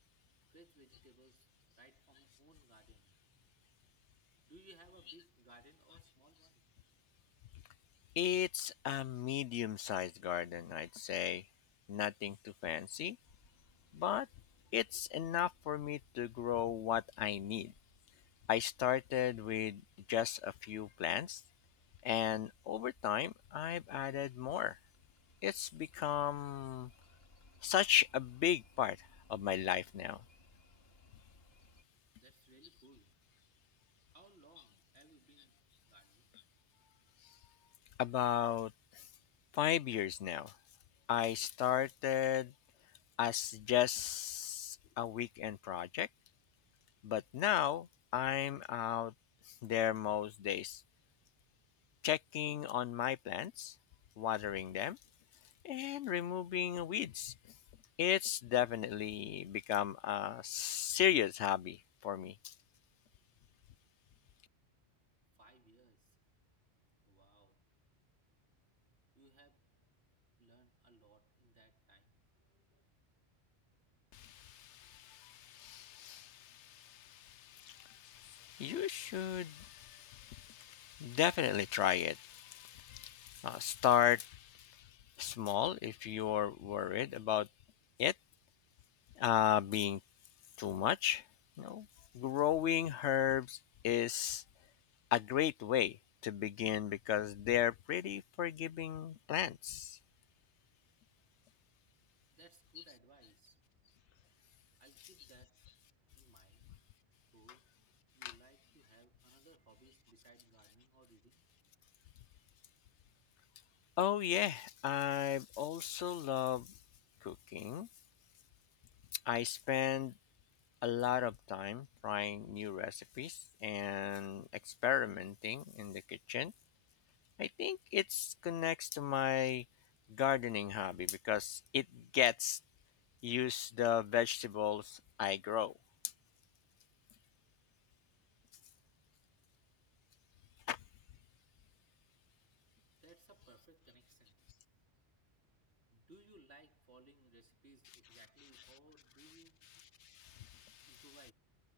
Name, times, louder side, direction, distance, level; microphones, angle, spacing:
voice 1, 0.5-3.1 3.6-3.7 4.4-6.7 32.2-33.2 34.1-36.3 65.3-66.2 67.0-67.7 69.1-69.7 70.4-72.9 102.3-103.6 104.8-105.9 106.2-106.7 107.3-107.7 108.1-111.5 143.0-144.5 145.9-149.6 150.9-151.3, right 2 dB, 65° right, 4.2 m, -64 dB
voice 2, 8.2-11.4 11.9-13.2 13.9-14.3 14.7-17.7 18.5-19.8 20.1-21.4 22.0-24.8 25.4-26.9 27.6-30.2 38.0-39.1 39.5-40.6 41.1-42.5 43.2-46.1 47.0-47.9 48.1-49.1 49.5-50.8 52.0-53.7 54.2-55.0 55.6-57.3 58.0-62.5 74.1-84.9 85.2-87.5 88.0-88.1 89.2-90.0 90.6-91.3 91.6-91.9 92.1-93.6 93.8-94.4 95.1-96.0 96.2-100.0 102.7-102.8 105.0-105.1 108.2-108.4 114.0-116.7 117.2-117.9 119.1-120.1 120.8-126.5 127.4-129.6 130.1-132.6 133.2-135.7 140.7-140.8 147.8-148.8 150.0-151.3, left 11 dB, 80° left, 0.9 m, -35 dB
sound 1, 13.2-31.8, left 2 dB, 60° left, 2.8 m, -67 dB
omnidirectional pair, 1.2 m